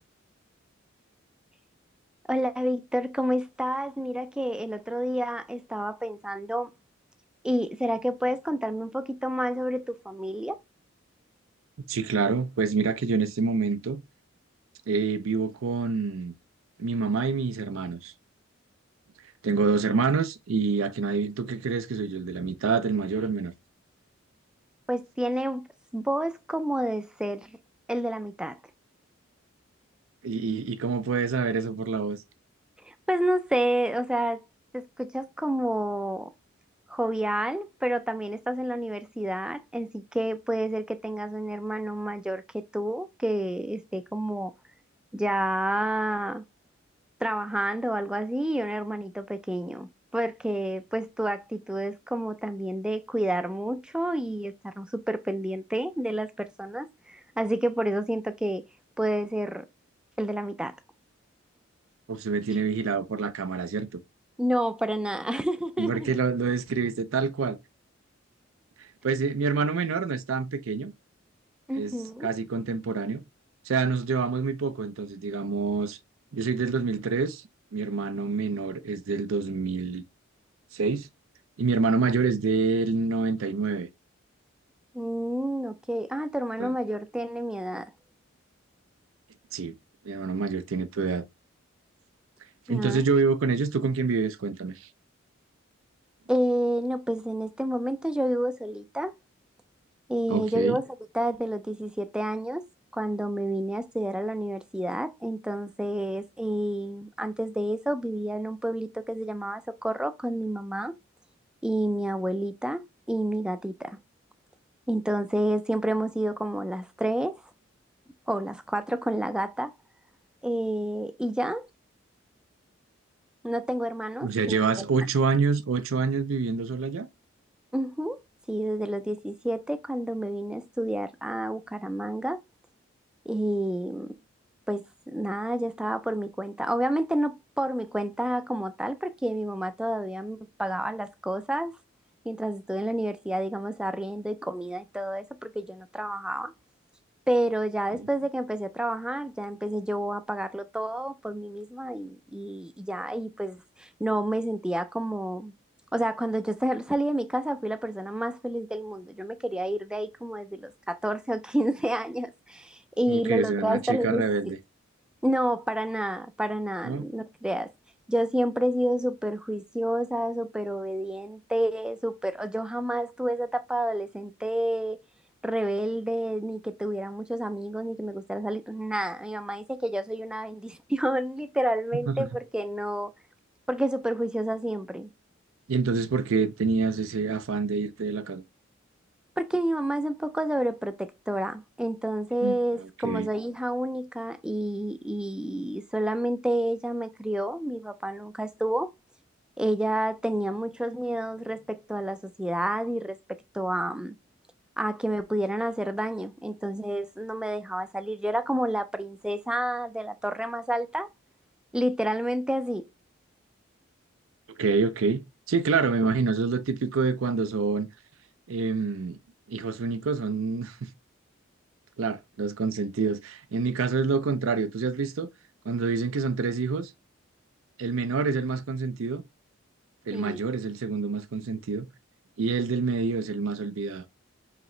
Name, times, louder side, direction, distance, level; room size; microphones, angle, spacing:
voice 1, 2.3-6.7 7.4-10.6 24.9-25.6 25.9-27.5 27.9-28.6 32.8-34.4 34.7-36.3 36.9-44.5 45.1-46.4 47.2-58.6 59.0-59.6 60.2-60.7 64.4-66.1 71.7-72.3 84.9-87.9 92.7-93.0 96.3-99.1 100.1-100.8 101.1-102.6 102.9-110.9 111.6-112.8 113.1-114.0 114.9-117.4 118.3-119.7 120.4-121.6 123.4-124.7 127.7-128.2 128.5-132.4 133.3-134.1 134.7-141.7 142.3-146.5 147.3-155.5 155.9-164.5 165.2-167.7 168.1-175.0 175.4-183.1 183.7-185.1 189.4-198.9 199.6-203.2 203.5-204.2 204.8-211.1 211.7-212.8 230.1-230.4, right 1 dB, 5° right, 0.3 m, -29 dB
voice 2, 11.9-14.0 14.9-16.3 16.8-18.1 19.4-23.5 30.2-32.2 62.1-64.0 65.8-67.6 69.0-70.9 71.8-72.0 72.2-73.2 73.7-76.0 76.3-77.4 77.7-80.0 80.7-81.1 81.6-83.9 86.6-86.7 89.5-89.7 90.0-91.2 92.7-94.9 100.3-100.8 124.2-127.1 147.9-148.1 163.1-164.6 166.8-167.1 182.1-182.3 185.7-188.4 192.4-193.3 214.6-215.2 215.5-217.9 218.5-219.2 219.5-220.8 222.0-225.3 225.7-226.9 227.8-229.2 230.1-231.9 232.4-234.0, right 4 dB, 80° right, 0.5 m, -27 dB
4.9 x 2.8 x 3.1 m
head